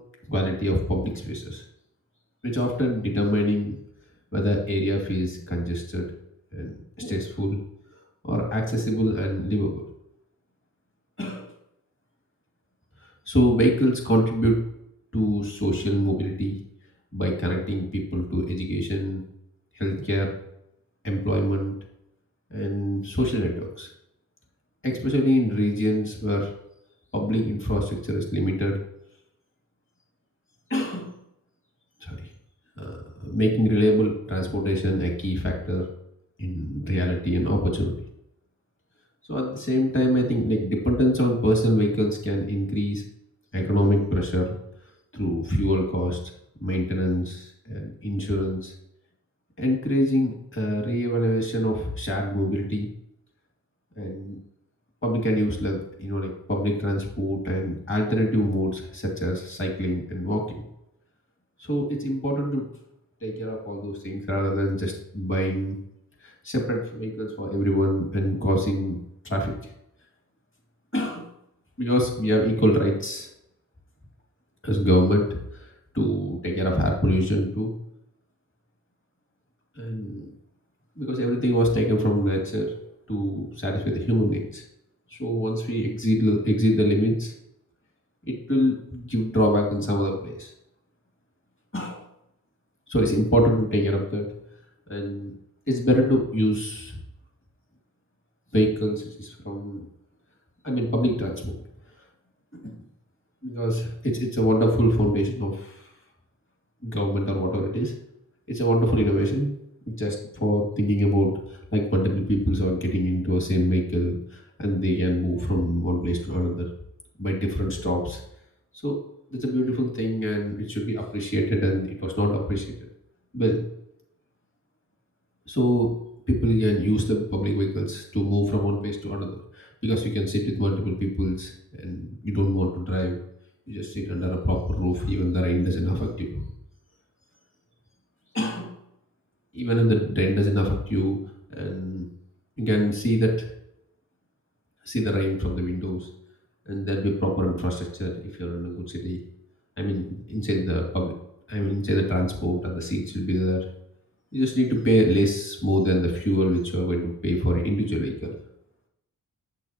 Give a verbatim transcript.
quality of public spaces, which often determining whether area feels congested and stressful or accessible and livable. So vehicles contribute to social mobility by connecting people to education, healthcare, employment, and social networks, especially in regions where public infrastructure is limited, sorry, uh, making reliable transportation a key factor in reality and opportunity. So at the same time, I think like dependence on personal vehicles can increase economic pressure through fuel cost, maintenance, and insurance, encouraging a re-evaluation of shared mobility and public can use like you know like public transport and alternative modes such as cycling and walking. So it's important to take care of all those things rather than just buying separate vehicles for everyone and causing traffic because we have equal rights as government to take care of air pollution too, and because everything was taken from nature to satisfy the human needs. So once we exceed the- exceed the limits, it will give drawback in some other place. So it's important to take care of that, and it's better to use vehicles which is from I mean public transport because it's it's a wonderful foundation of government or whatever it is. It's a wonderful innovation just for thinking about like multiple people are getting into a same vehicle and they can move from one place to another by different stops. So it's a beautiful thing and it should be appreciated and it was not appreciated. Well, so people can use the public vehicles to move from one place to another because you can sit with multiple peoples and you don't want to drive. You just sit under a proper roof, even the rain doesn't affect you. Even if the rain doesn't affect you, and you can see that see the rain from the windows, and there'll be proper infrastructure if you're in a good city. I mean, inside the public, I mean, inside the transport and the seats will be there. You just need to pay less more than the fuel which you are going to pay for an individual vehicle.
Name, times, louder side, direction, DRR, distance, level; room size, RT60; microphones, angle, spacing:
voice 1, 0.3-1.6 2.4-3.7 4.3-6.1 6.5-7.6 8.2-9.8 11.2-11.5 13.3-14.6 15.1-16.5 17.1-19.2 19.7-20.3 21.0-21.7 22.5-23.9 24.8-26.5 27.1-28.8 30.7-31.2 32.0-32.2 32.8-35.9 36.4-37.9 39.3-43.0 43.5-44.5 45.1-46.2 46.6-48.7 49.6-52.9 54.0-54.4 55.0-60.6 61.6-62.7 63.2-65.7 66.2-69.0 69.2-69.7 70.9-71.3 71.8-73.3 74.6-75.7 75.9-77.7 79.8-80.3 81.0-82.7 83.1-84.6 85.1-87.3 88.2-90.5 91.7-92.0 92.9-94.3 94.9-95.3 95.7-97.0 98.5-99.9 100.6-101.5 102.6-102.8 103.4-105.8 106.8-107.9 108.5-109.5 109.9-116.6 117.2-118.2 118.8-119.0 119.3-122.7 123.3-123.6 125.5-126.0 126.3-131.5 131.8-133.2 133.7-136.4 138.3-138.7 139.5-141.2 141.5-142.1 142.6-143.5 144.9-146.1 146.7-149.2 149.8-151.1 151.5-153.6 154.3-158.4, equal, 35° left, 0 dB, 2.5 m, -25 dB
8.2 x 7.7 x 2.9 m, 0.78 s
wide cardioid pair, 95°, 34 cm